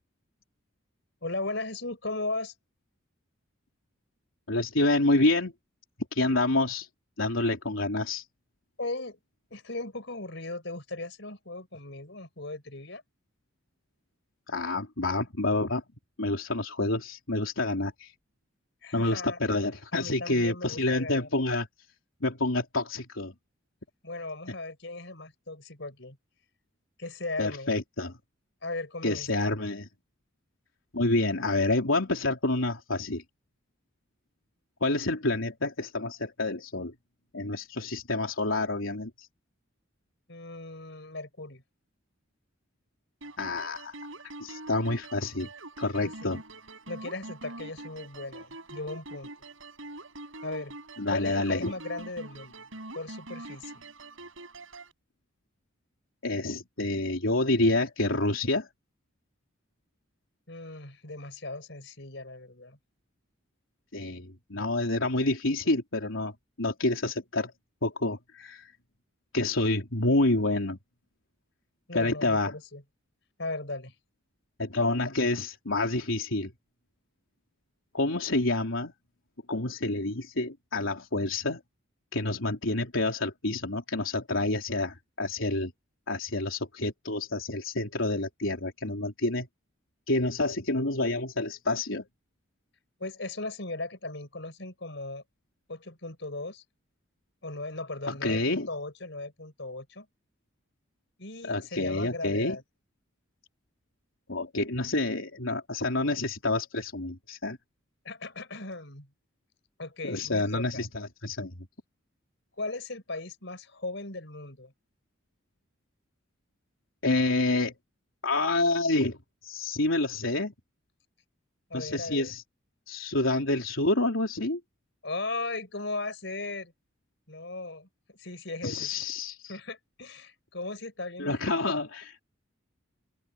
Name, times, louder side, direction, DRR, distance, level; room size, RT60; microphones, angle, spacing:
voice 1, 1.2-2.5 8.8-9.2 9.5-13.0 18.8-19.4 19.9-21.3 24.0-26.2 27.0-27.7 28.6-29.3 40.3-41.6 46.0-46.4 46.9-49.3 50.4-50.8 51.1-52.6 52.9-53.7 60.5-62.8 71.9-72.8 73.4-73.9 93.0-95.2 95.7-96.6 97.4-100.1 101.2-102.6 108.1-109.1 109.8-110.9 112.6-114.7 121.7-122.3 125.0-126.7 127.3-129.1 129.5-131.5, left 2 dB, 60° left, 5.4 m, -37 dB
voice 2, 4.5-5.5 6.1-6.9 7.2-8.3 14.5-15.8 16.2-18.1 18.9-21.7 22.2-23.3 27.4-28.2 29.0-29.9 30.9-33.2 34.8-36.9 37.3-39.3 43.4-44.0 44.4-45.5 45.8-46.4 51.0-51.7 56.2-58.7 63.9-66.3 66.6-67.5 67.8-68.7 69.3-70.8 71.9-72.6 74.6-76.5 77.9-78.9 79.5-81.6 82.1-85.7 86.1-89.5 90.1-92.1 98.1-98.7 101.4-102.6 104.3-107.6 110.0-111.7 117.0-117.7 118.2-120.5 121.7-122.4 122.9-124.6 128.6-129.5 131.2-132.2, left 2 dB, 80° left, 3.5 m, -28 dB
sound 1, 43.2-54.9, right 2 dB, 85° right, 5.2 m, -44 dB
open air
head